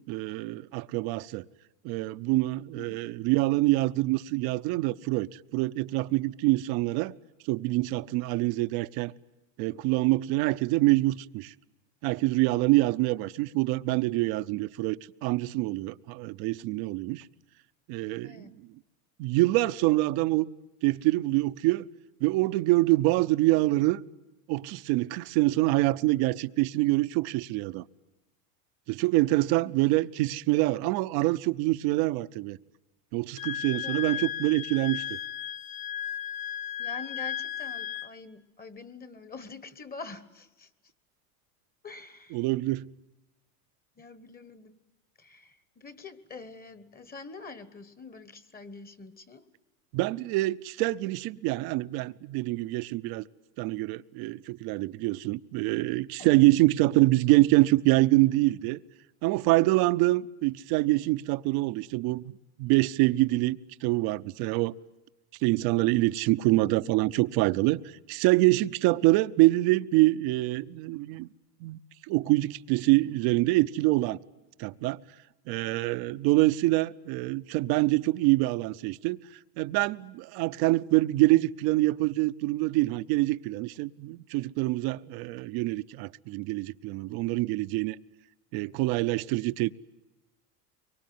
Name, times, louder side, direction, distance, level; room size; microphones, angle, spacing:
voice 1, 0.1-1.4 1.8-7.1 7.5-9.1 9.6-11.5 12.0-17.2 17.9-18.5 19.2-20.5 20.8-21.9 22.2-24.0 24.5-27.8 28.9-32.6 33.1-35.2 42.3-42.9 49.9-53.2 53.6-58.8 59.2-62.2 62.6-64.7 65.4-67.8 68.1-71.3 71.6-71.8 72.1-74.2 74.6-75.0 75.5-79.2 79.6-88.0 88.5-89.7, right 19 dB, 50° right, 0.8 m, -25 dB
Wind instrument woodwind instrument, 33.4-38.1, left 10 dB, 60° left, 1.8 m, -35 dB
voice 2, 33.8-34.2 36.8-40.7 41.8-42.4 44.0-44.8 45.2-49.5 56.2-56.5, left 4 dB, 20° left, 1.3 m, -45 dB
24.0 x 23.5 x 9.4 m
supercardioid pair, 120°, 46 cm